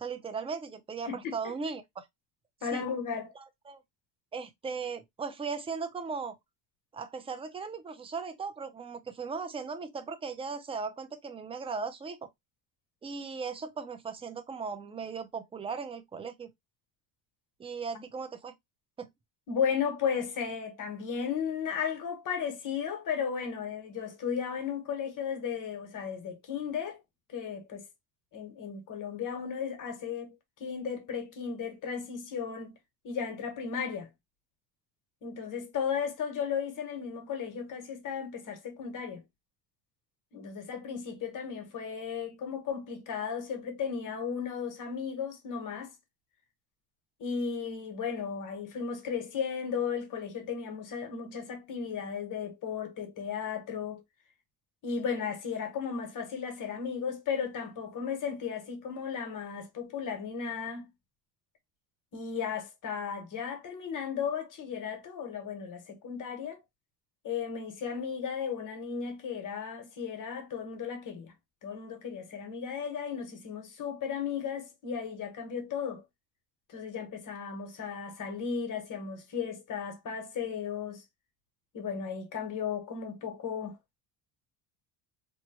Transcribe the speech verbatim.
sea, literalmente yo pedía prestado a un niño, pues para sí. jugar. Entonces, este, pues fui haciendo como, a pesar de que era mi profesora y todo, pero como que fuimos haciendo amistad porque ella se daba cuenta que a mí me agradaba su hijo. Y eso pues me fue haciendo como medio popular en el colegio. ¿Y a ti cómo te fue? Bueno, pues eh, también algo parecido, pero bueno, eh, yo estudiaba en un colegio desde, o sea, desde kinder, que pues en, en Colombia uno es- hace kinder, pre-kinder, transición y ya entra a primaria. Entonces todo esto yo lo hice en el mismo colegio casi hasta empezar secundaria. Entonces al principio también fue como complicado, siempre tenía uno o dos amigos nomás. Y bueno, ahí fuimos creciendo, el colegio tenía mucha- muchas actividades de deporte, teatro, y bueno, así era como más fácil hacer amigos, pero tampoco me sentía así como la más popular ni nada. Y hasta ya terminando bachillerato, o la, bueno, la secundaria, eh, me hice amiga de una niña que era, sí era, todo el mundo la quería, todo el mundo quería ser amiga de ella y nos hicimos súper amigas y ahí ya cambió todo. Entonces ya empezábamos a salir, hacíamos fiestas, paseos, y bueno, ahí cambió como un poco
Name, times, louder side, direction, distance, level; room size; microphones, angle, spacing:
voice 1, 0.0-2.1 2.7-2.8 3.4-3.8 4.3-6.4 6.9-12.2 13.0-16.5 17.6-18.5 19.0-19.1, right 5 dB, 15° right, 0.4 m, -37 dB
voice 2, 1.1-1.6 2.6-3.3 19.5-27.0 27.3-27.9 28.3-32.7 33.0-34.1 35.2-39.2 40.3-45.9 47.2-54.0 54.8-60.9 62.1-66.6 67.2-71.3 71.6-76.0 76.7-81.0 81.7-83.8, left 7 dB, 45° left, 1.1 m, -35 dB
3.0 x 2.2 x 2.8 m
cardioid pair, 115°, 45 cm